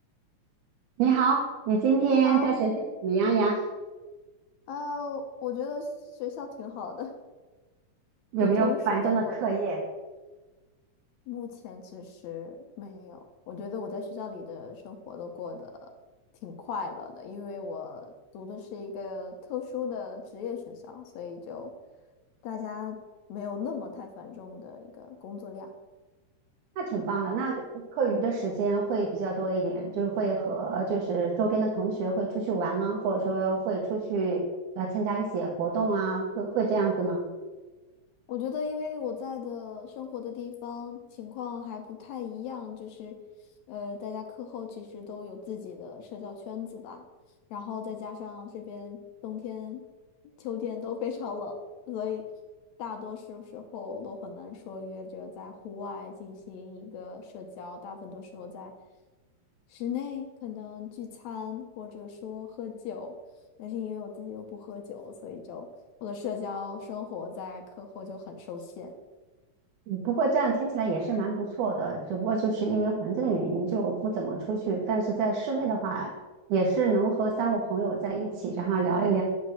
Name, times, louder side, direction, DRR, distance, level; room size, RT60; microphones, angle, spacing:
voice 1, 1.0-2.7 3.0-3.6 8.3-9.8 26.8-34.4 34.8-37.2 69.9-76.1 76.5-79.2, right 4 dB, 85° right, -1 dB, 2.4 m, -27 dB
voice 2, 2.1-2.5 4.7-7.1 8.4-9.5 11.3-13.2 13.5-15.9 16.4-18.1 18.3-21.7 22.4-23.0 23.3-25.7 38.3-43.1 43.7-47.0 47.5-49.8 50.4-51.5 51.9-52.2 52.8-58.7 59.7-63.1 63.6-65.7 66.0-68.9, left 6 dB, 75° left, 3 dB, 1.8 m, -37 dB
9.3 x 3.1 x 6.2 m, 1.2 s
omnidirectional pair, 3.5 m